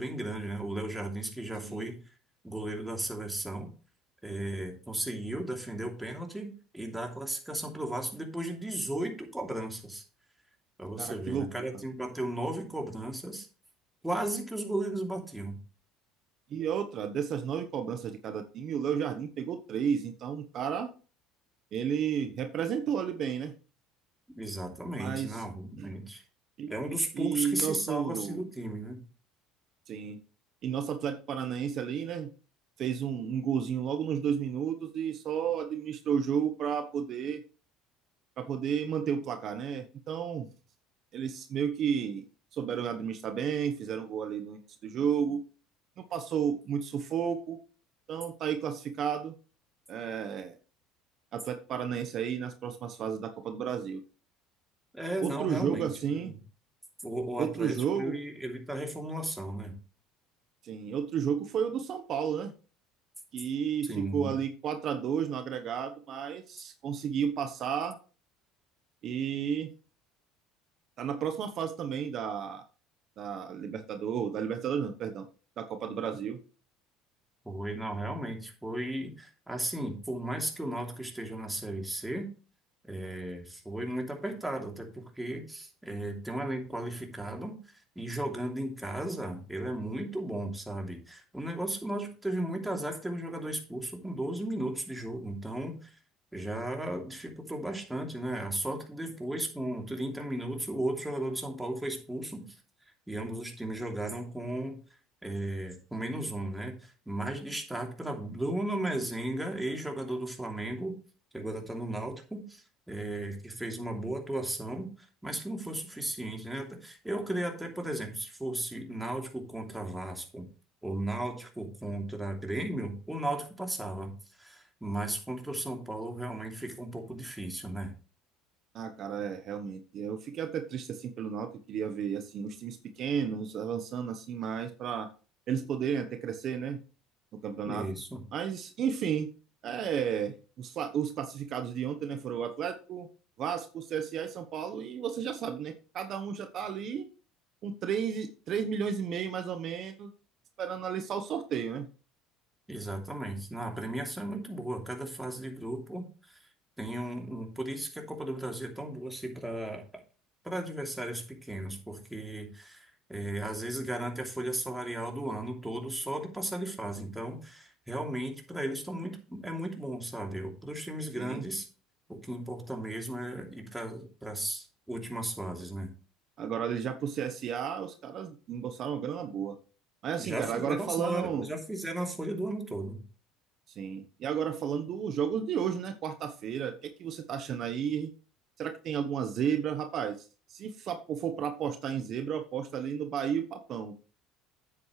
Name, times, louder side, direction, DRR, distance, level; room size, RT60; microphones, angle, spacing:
voice 1, 0.0-2.0 2.4-3.7 4.2-10.0 10.8-13.5 14.0-15.6 24.3-26.2 26.7-29.0 54.9-56.3 57.0-59.7 63.9-64.4 77.4-82.3 82.8-87.6 87.9-95.9 96.3-102.6 103.1-104.8 105.2-111.0 111.3-114.9 115.2-120.4 120.8-124.1 124.4-127.9 137.7-138.2 152.7-156.4 156.8-159.8 160.4-171.7 172.1-175.9 180.2-183.0, right 1 dB, 5° right, 2 dB, 2.8 m, -35 dB
voice 2, 11.0-11.5 16.5-20.9 21.7-23.5 25.0-25.4 25.8-25.9 26.6-28.4 29.9-30.2 30.6-32.3 32.8-37.4 38.4-40.5 41.1-42.3 42.5-45.4 46.0-47.6 48.1-49.3 49.9-50.6 51.3-54.0 55.2-56.3 57.4-58.2 60.6-62.5 63.3-68.0 69.0-69.7 71.0-72.6 73.2-75.3 75.6-76.4 128.7-135.1 135.5-136.8 137.4-137.9 138.3-139.3 139.6-143.1 143.4-147.1 147.6-150.1 150.6-151.9 171.2-171.5 176.4-179.6 180.0-181.5 183.7-188.1 188.6-193.9, right 8 dB, 50° right, 7 dB, 1.0 m, -32 dB
9.5 x 8.4 x 3.2 m, 0.36 s
supercardioid pair, 95°, 0 cm